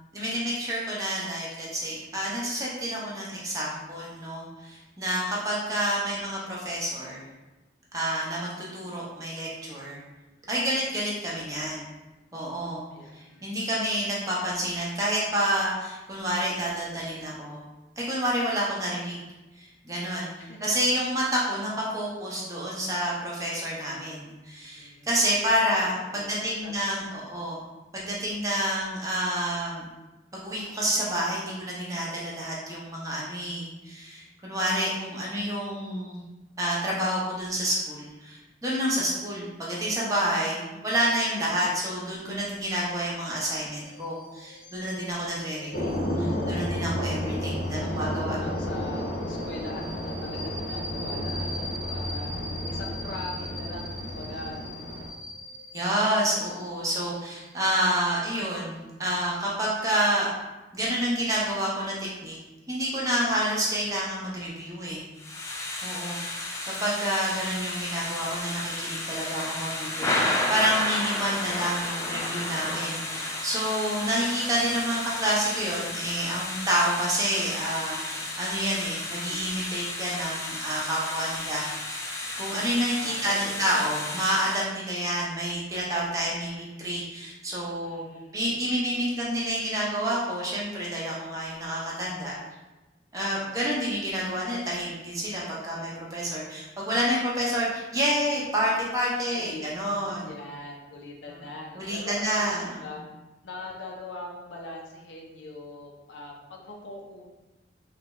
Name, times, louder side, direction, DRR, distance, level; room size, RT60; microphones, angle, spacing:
voice 1, 0.1-7.2 7.9-10.0 10.5-11.9 12.3-12.8 13.1-17.6 18.0-19.2 19.6-27.6 27.9-29.8 30.3-36.2 36.6-48.4 55.7-60.3 60.7-62.4 62.7-65.0 65.8-82.0 82.4-88.0 88.3-92.3 93.1-100.3 101.7-102.8, equal, 20° right, -5 dB, 0.7 m, -29 dB
voice 2, 12.9-13.6 20.4-20.8 24.7-25.1 25.8-26.7 40.5-41.6 46.9-52.3 52.7-54.8 83.0-84.3 87.8-88.3 93.3-93.7 99.3-99.6 99.9-103.0 103.4-107.3, left 2 dB, 90° left, 0 dB, 0.6 m, -42 dB
sound 1, 43.2-59.5, left 1 dB, 85° right, 1.2 m, -42 dB
sound 2, 45.7-55.1, equal, 50° left, 0.6 m, -32 dB
Thunder / Rain, 65.2-84.7, left 1 dB, 15° left, 0.4 m, -32 dB
3.2 x 2.3 x 3.0 m, 1.1 s
head